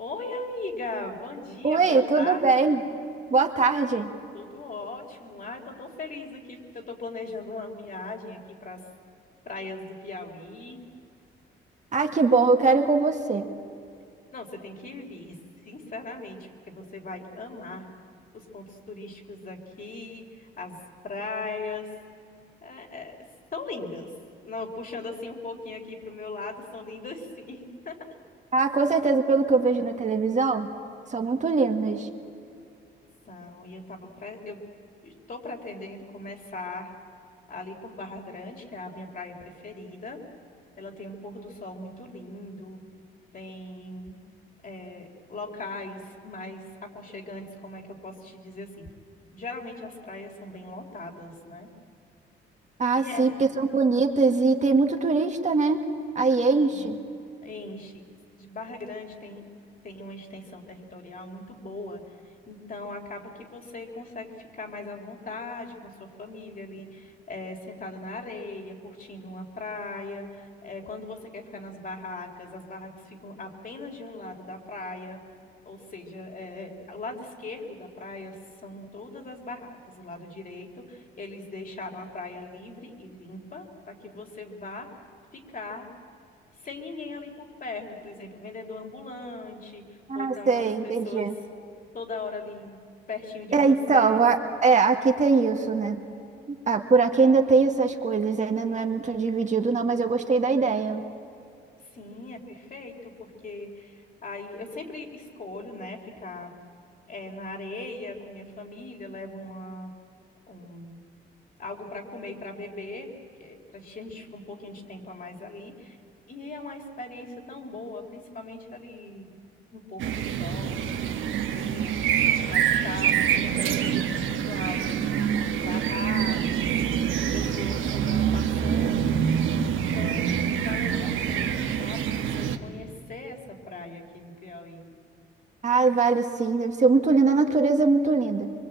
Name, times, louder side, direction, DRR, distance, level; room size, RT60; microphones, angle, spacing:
voice 1, 0.0-2.8 4.3-8.8 9.5-10.8 14.3-15.4 15.6-17.9 18.3-20.8 21.0-21.9 22.6-23.2 23.5-24.1 24.4-28.0 33.3-34.6 35.0-36.9 37.5-40.2 40.8-42.8 43.3-44.2 44.6-48.9 49.3-51.7 53.0-53.3 56.7-56.9 57.4-58.0 58.4-59.4 59.8-75.2 75.6-84.9 85.3-85.9 86.6-91.3 91.9-92.8 93.1-94.2 101.8-106.5 107.1-109.9 110.5-111.0 111.6-113.1 113.4-116.0 116.3-119.4 119.7-122.2 122.4-125.0 125.5-126.7 127.3-129.2 129.6-134.9, left 2 dB, 45° left, 2 dB, 4.1 m, -39 dB
voice 2, 1.6-2.8 3.3-4.1 11.9-13.5 28.5-30.7 31.1-32.1 52.8-55.9 56.2-57.0 90.1-91.3 93.5-96.0 96.5-101.0 135.6-138.5, right 4 dB, 35° right, 4 dB, 1.9 m, -22 dB
sound 1, 120.0-132.6, right 8 dB, 80° right, 1.6 m, -26 dB
24.0 x 24.0 x 8.9 m, 2.4 s
cardioid pair, 90°, 20 cm